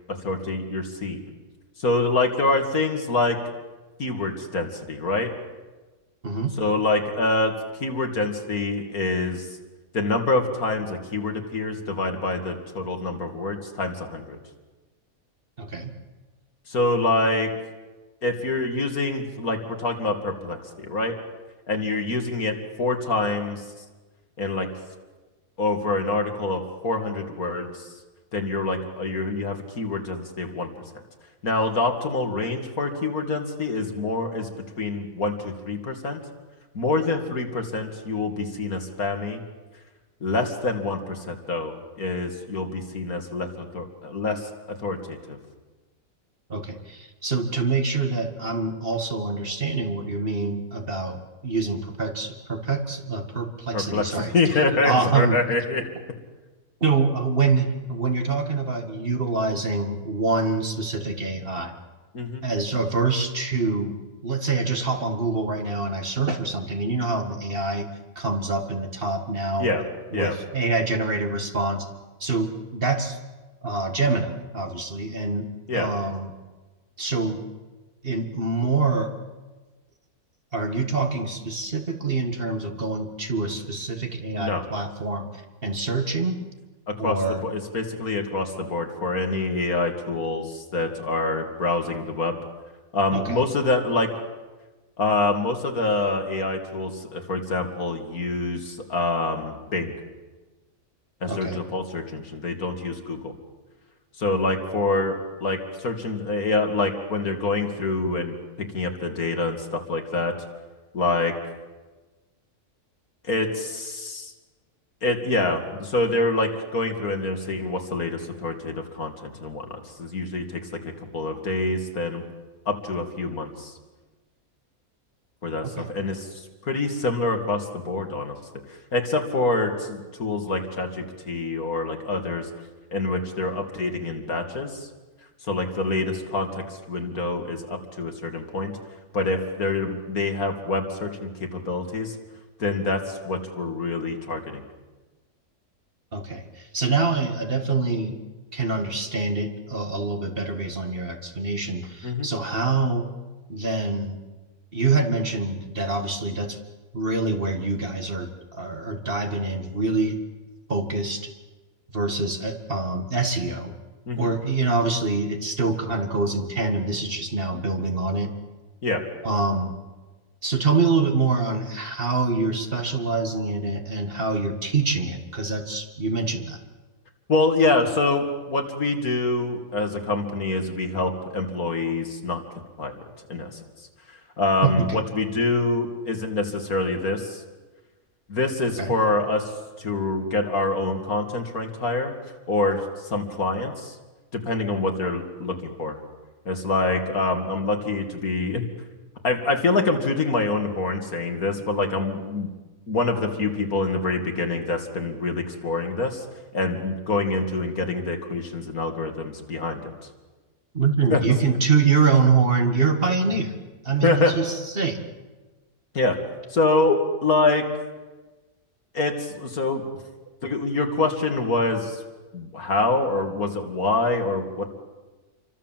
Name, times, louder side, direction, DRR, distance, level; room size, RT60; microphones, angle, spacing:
voice 1, 0.1-1.2 1.8-3.4 4.0-5.3 6.6-7.5 7.8-9.6 9.9-14.4 16.7-17.5 18.2-21.2 21.7-23.6 24.4-24.7 25.6-27.9 28.3-30.7 31.4-34.5 34.8-36.2 36.7-39.4 40.2-44.5 44.8-45.4 53.7-55.8 62.1-62.4 69.6-69.8 70.1-70.4 75.7-75.9 84.4-84.6 86.9-92.4 92.9-94.1 95.0-99.9 101.2-103.3 104.2-110.3 110.9-111.3 113.2-114.3 115.0-122.2 122.7-123.7 125.4-128.4 128.7-132.5 132.9-134.9 135.5-138.7 139.1-142.2 142.6-144.6 152.0-152.3 164.1-164.3 168.8-169.0 177.3-182.4 182.8-183.0 183.3-183.6 184.1-187.4 188.3-189.5 189.8-192.1 192.5-194.0 194.3-196.0 196.4-198.6 199.2-202.5 202.9-206.3 206.5-209.9 211.1-211.2 214.0-214.3 215.9-216.2 216.5-217.6 218.9-219.8 220.4-222.0 222.3-224.7, left 3 dB, 70° left, 4 dB, 3.0 m, -26 dB
voice 2, 15.6-15.9 46.5-54.3 54.8-55.3 56.8-61.7 62.4-63.9 64.2-67.9 68.2-69.7 70.1-71.9 72.2-73.2 73.6-75.5 75.7-76.3 77.0-77.4 78.0-79.1 80.5-85.3 85.6-86.4 87.0-87.4 93.1-93.4 101.3-101.6 125.8-125.9 146.1-148.2 148.5-153.1 153.5-154.2 154.7-156.6 156.9-160.2 160.7-161.3 161.9-163.7 164.2-168.3 169.2-169.7 170.4-176.6 184.6-185.0 188.8-188.9 210.7-213.5 213.8-215.0, right 4 dB, 40° right, 5 dB, 2.2 m, -25 dB
29.0 x 24.0 x 7.6 m, 1.2 s
omnidirectional pair, 1.6 m